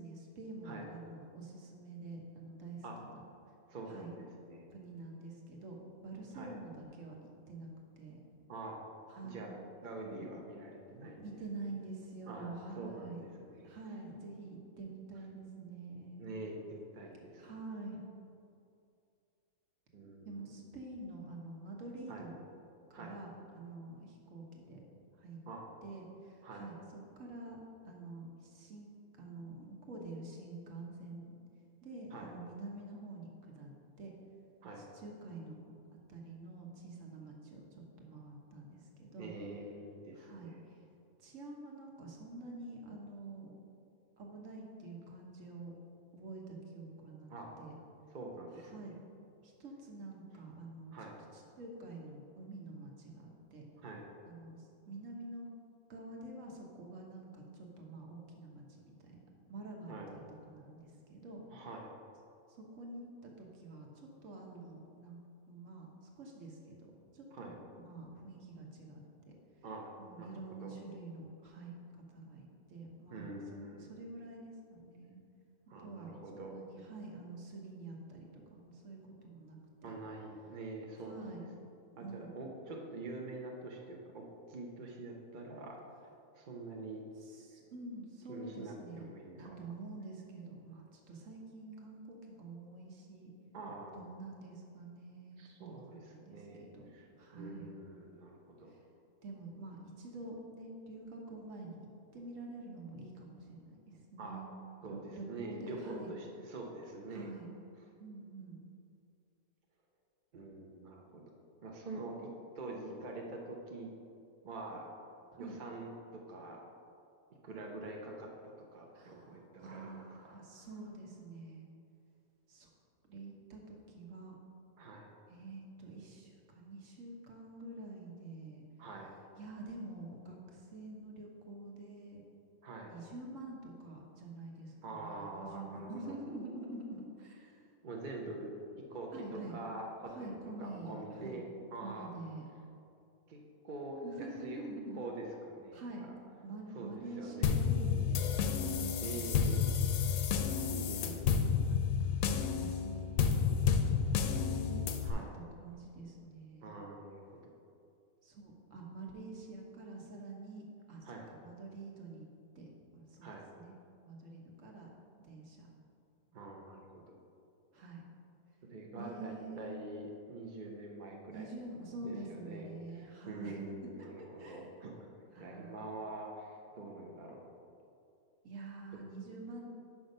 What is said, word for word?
スペインもはい。あのおすすめであの大好あ、きな、はい、そうなんですね。国なんですけど、バルセはい。ロナだけは行ってなくて、あ、じゃあ、はい、ガウディは見られてないん見てないんですね。ですよ。あ、そうなんではい。すね。はい。ぜひ行ってみたいですね。ね、行ってみたいです。はい。うでもスん。ペインのあのマドリーはい。ドかはい。らあの飛行機で入っあ、て、はい。はい。そこからあの新、あの向こうでいる新幹線であはい。の南の方に下ってはい。地中海のあたりの小さな町をちょっと回ったんですけど、ええ、いいですはい。ね。治安はなんかそんなにあの危ないっていう感じを覚えた記憶はなくあ、て、そうなんですはい。ね。一つなんか、あの、ちょはい。っと地中海の海の町があって、はい。あの、す南の側ではそこがなんかちょっとまあ大きな町みたいな、マラガっはい。ていうとこなんですけど、はい。そこに行った時は、ちょっとあの、なんまあ少しですけど、ちょっはい。とまあ雰囲気が違って、あ、あの、ないろんな種るほど。類の、はい、方がいて、うーまあ、そ、そん。れぐらいですかね。ああ、なるとは、ほど。そんなに、はい、あの、すりにあったりとかも、そういうこともなくあ、て、ない。ねえ、そうなんはい、ですね。あ、じゃあ、もう、お、ちょっと有名な都市というか、大きい都市だったら、そんなにすうん、気にそうしなくてですね。もいいのだとかな。思うんですけど、まあ、ちょっと最近観光客も多いし、ああ、どうなんですかね。ちょっとわそうでかんないですけすね。ど、うーはい。ん、なるほど。でも、まあ、一度ね、留学前に行ってみられるのもいいかもしれないですあ、ね。そう旅、ですね。旅行で、旅行はい、としてそうですね。はい。うんうん。うん、なるほど。まあ、その、い当時行かれた時は、予はい。算とか、いくらぐらいかかったとかって覚えておられますああ、か？そうですね。それ行った時は、はい。えっと、いっしゅうかん、にしゅうかんぐらいで、はい。いやー、でも、学生の旅行ではい。にじゅうまんとかじゃないですかね。ああ、20なるほど。万。もう全部飛行機とはいはい。かホテはい、ルとか込込み、はい、みで、込みああ、で。結構安い方ですかね。じはい。ゃあ、ま、そうですマレーよね。シアドルで、はい。ええ、いいですね。イギリスに行っはい。た感じですね。ああ、なるほど。そう。あ、マレーシアからさらに、あ、そはい。っか、マドリードに行って、うんそうではい。すね。マドリードから電車。ああ、なるほど。はい。それがだいたで、いにじゅうねんまえくらいにじゅう、そうですですよね。ね。うーはい。ん、なるほど。いや、はい。今はどうなんだろいやう。ちょー、にじゅうまん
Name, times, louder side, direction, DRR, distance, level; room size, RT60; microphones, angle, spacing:
voice 1, 0.0-3.2 3.9-4.1 4.7-7.2 7.5-7.7 8.0-8.2 9.1-9.4 11.2-13.2 13.6-16.2 17.4-18.0 20.2-22.4 22.9-24.8 25.2-25.4 25.8-26.7 27.2-28.9 29.2-31.3 31.8-33.7 34.0-34.1 35.0-35.6 36.1-39.3 40.2-40.5 41.2-43.5 44.2-45.7 46.1-47.3 47.6-47.8 48.7-48.9 49.4-50.9 51.3-53.6 54.2-54.6 54.9-55.5 55.9-59.2 59.5-61.4 62.7-65.2 65.5-65.9 66.2-69.0 70.0-71.7 72.1-75.2 75.8-79.6 79.8-79.9 81.0-81.4 81.9-82.3 87.2-89.1 89.4-93.3 93.9-95.4 95.7-96.9 97.2-97.8 99.2-101.8 102.1-104.5 104.9-106.1 107.1-107.5 108.0-108.6 115.4-115.5 118.9-119.3 119.6-121.7 122.5-122.7 123.1-124.4 125.3-128.6 129.4-132.2 132.9-137.6 139.1-139.6 140.1-141.4 141.8-142.5 144.0-145.0 145.7-146.0 146.4-148.2 148.6-149.3 151.0-151.2 151.7-154.8 155.3-156.7 158.2-161.1 161.4-162.3 162.5-162.7 162.9-163.3 163.6-163.7 164.0-164.9 165.2-165.7 167.7-168.0 168.9-169.8 171.3-173.6 174.0-174.7 175.4-175.8 178.4-179.7, right 2 dB, 65° right, 0 dB, 1.4 m, -47 dB
voice 2, 3.7-4.7 6.3-6.6 8.5-8.8 9.2-9.6 9.8-11.4 12.3-13.7 16.2-17.5 19.9-20.5 22.1-22.3 22.9-23.1 25.5-25.6 26.4-26.7 32.1-32.3 34.6-34.9 39.2-40.6 47.3-47.5 48.1-49.0 50.9-51.2 53.8-54.1 59.9-60.1 61.5-61.9 67.3-67.6 69.6-69.9 70.2-70.7 73.1-73.9 75.7-76.6 79.8-81.5 82.0-85.8 86.3-87.1 88.3-89.7 93.5-94.1 95.4-97.1 97.3-98.7 104.2-104.4 104.8-107.3 110.3-111.2 111.6-113.9 114.4-114.9 115.4-116.6 117.4-120.4 124.8-125.1 128.8-129.1 132.6-132.9 134.8-136.2 137.8-138.5 138.9-142.1 143.3-144.6 144.9-146.2 146.7-147.6 149.0-149.6 150.1-150.2 150.7-151.5 155.0-155.3 156.6-157.5 161.0-161.3 163.2-163.5 166.3-167.0 168.7-171.5 172.0-175.1 175.4-177.5 178.9-179.0, right 2 dB, 45° right, 0 dB, 0.7 m, -45 dB
sound 1, 147.4-155.1, left 6 dB, 75° left, 1.0 m, -31 dB
5.9 x 5.3 x 5.3 m, 2.6 s
omnidirectional pair, 1.5 m